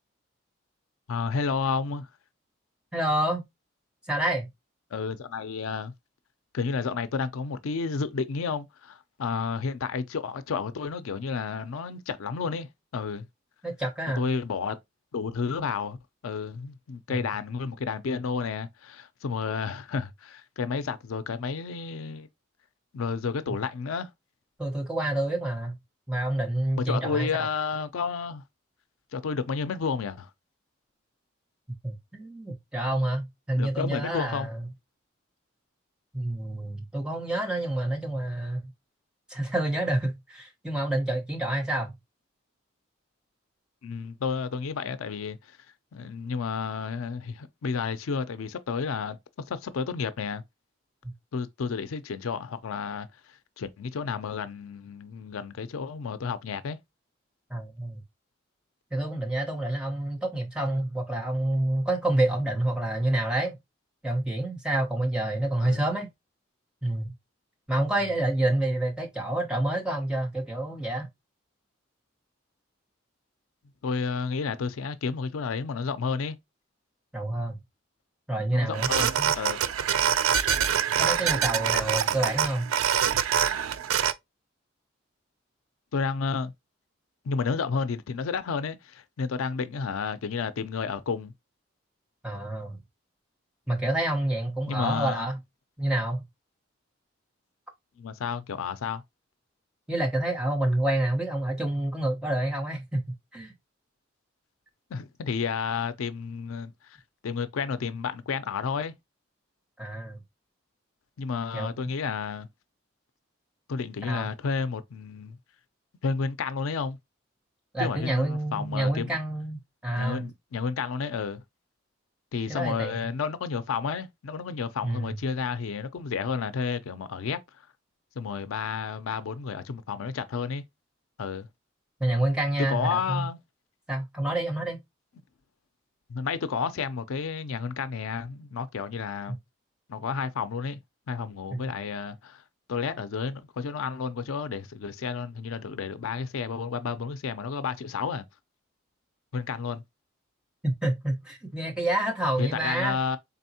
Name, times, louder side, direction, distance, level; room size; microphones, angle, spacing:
voice 1, 1.1-2.1 4.9-5.9 6.5-13.3 14.2-14.8 15.1-16.0 16.2-22.3 22.9-24.1 26.8-28.4 29.1-30.3 33.5-34.5 43.8-45.4 45.9-49.2 49.5-50.4 51.3-53.1 53.6-56.8 65.6-65.8 73.8-76.4 78.3-79.6 81.7-82.1 85.9-86.5 87.2-91.3 94.7-95.2 98.0-99.0 104.9-107.0 107.2-108.9 111.2-112.5 113.7-115.4 116.0-117.0 117.8-119.2 119.9-121.4 122.3-127.4 128.2-130.6 131.2-131.5 132.7-133.4 136.1-139.4 139.9-140.8 141.1-142.4 142.7-148.2 149.3-149.8 152.4-153.2, left 5 dB, 90° left, 0.4 m, -31 dB
voice 2, 2.9-3.4 4.0-4.5 13.6-14.2 17.1-17.2 23.5-23.6 24.6-25.7 26.1-27.3 31.8-34.7 36.1-38.7 39.3-41.9 51.0-51.1 57.5-58.0 58.9-63.6 64.0-66.1 66.8-67.1 67.7-71.1 77.1-77.6 78.3-79.3 81.0-82.7 92.2-92.8 93.7-95.4 95.8-96.2 99.9-103.0 103.3-103.5 109.8-110.2 111.5-111.7 114.0-114.3 117.7-120.3 122.5-123.1 124.8-125.1 132.0-133.3 133.9-134.8 141.5-141.6 150.6-153.0, right 1 dB, 5° right, 0.8 m, -28 dB
sound 1, 78.7-84.1, right 8 dB, 85° right, 0.4 m, -25 dB
4.0 x 3.4 x 2.7 m
head